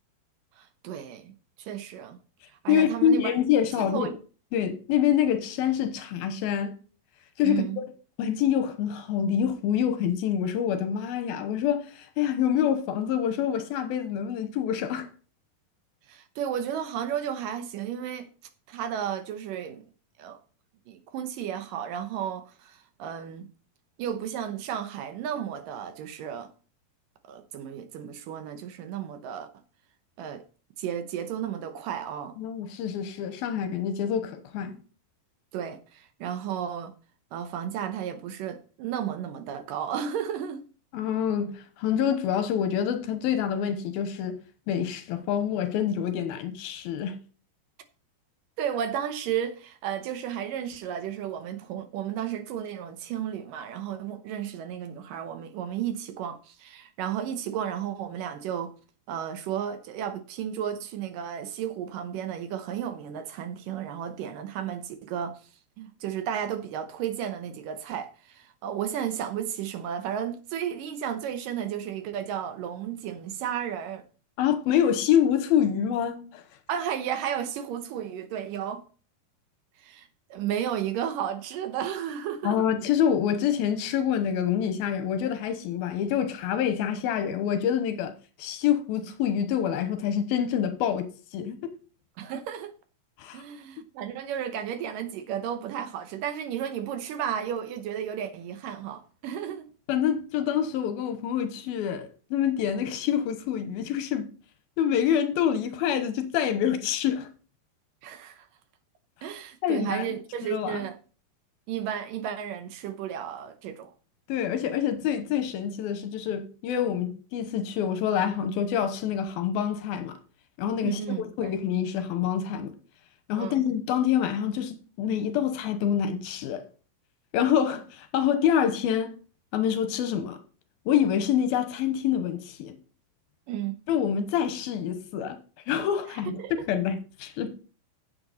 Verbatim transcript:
对，确实，而因且他们那边为听别人介绍那，气候，对，那边那个山是茶山，就是感觉嗯。环境又很好，离湖又很近。我说我的妈呀！我说，哎呀，有没有房子？我说我下辈子能不能住上？对，我觉得杭州就还行，因为它的就是呃，空气也好，然后嗯，又不像上海那么的，就是呃，怎么怎么说呢，就是那么的呃节节奏那么的快啊。嗯，是是是，上海感觉节奏可快。对，然后呃，房价它也不是那么那么的高。嗯，杭州主要是我觉得它最大的问题就是美食荒漠，真的有点难吃。对，我当时呃，就是还认识了，就是我们同我们当时住那种青旅嘛，然后认识的那个女孩儿，我们我们一起逛，然后一起逛，然后我们俩就呃说这要不拼桌去那个西湖旁边的一个很有名的餐厅，然后点了他们几个就是大家都比较推荐的那几个菜，呃，我现在想不起什么了，反正最印象最深的就是一个叫龙井虾仁儿。啊，没有西湖醋鱼吗？啊，还也还有西湖醋鱼，对，有。没有一个好吃的。哦，其实我我之前吃过那个龙井虾仁，我觉得还行吧，也就茶味加虾仁。我觉得那个西湖醋鱼对我来说才是真正的暴击。反正就是感觉点了几个都不太好吃，但是你说你不吃吧，又又觉得有点遗憾哈。反正就当时我跟我朋友去，他们点那个西湖醋鱼，就是就每个人动了一筷子，就再也没有吃了，太对，还难是确实吃了。是一般一般人吃不了这种。对，而且而且最最神奇的是，就是因为我们第一次去，我说来杭州就要吃那个杭帮菜嘛，然后那个西湖嗯醋鱼肯定是杭帮菜嘛，然后但是嗯当天晚上就是每一道菜都难吃，然后然后第二天他们说吃什么，我以为是那家餐厅的问题，嗯嗯，就我们再试一次，然后还是很难吃。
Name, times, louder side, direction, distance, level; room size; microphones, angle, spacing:
voice 1, 0.6-1.3 1.6-2.2 2.6-3.3 3.8-4.1 7.4-7.8 16.1-18.3 18.7-19.8 20.2-20.4 20.9-23.5 24.0-26.5 27.2-29.5 30.2-30.4 30.8-32.4 35.5-36.9 37.3-40.6 48.6-58.7 59.1-65.4 65.8-74.1 76.7-78.9 79.8-82.7 92.2-92.7 93.3-99.7 108.0-108.5 109.2-111.0 111.7-113.9 120.8-121.5 123.4-123.6 133.5-133.8 136.4-136.5, right 9 dB, 75° right, 2.3 m, -33 dB
voice 2, 2.7-4.1 4.5-6.8 7.4-7.8 8.2-15.1 32.4-34.8 40.9-44.4 44.7-47.2 74.4-76.4 82.4-88.1 88.4-91.7 93.2-93.4 99.9-104.3 104.8-107.3 109.6-110.1 110.5-110.9 114.3-120.2 120.6-122.7 123.3-126.6 127.3-129.1 129.5-130.4 130.9-132.8 133.9-135.4 135.7-136.4 136.7-137.5, left 9 dB, 85° left, 2.9 m, -26 dB
10.5 x 7.8 x 4.1 m
omnidirectional pair, 4.3 m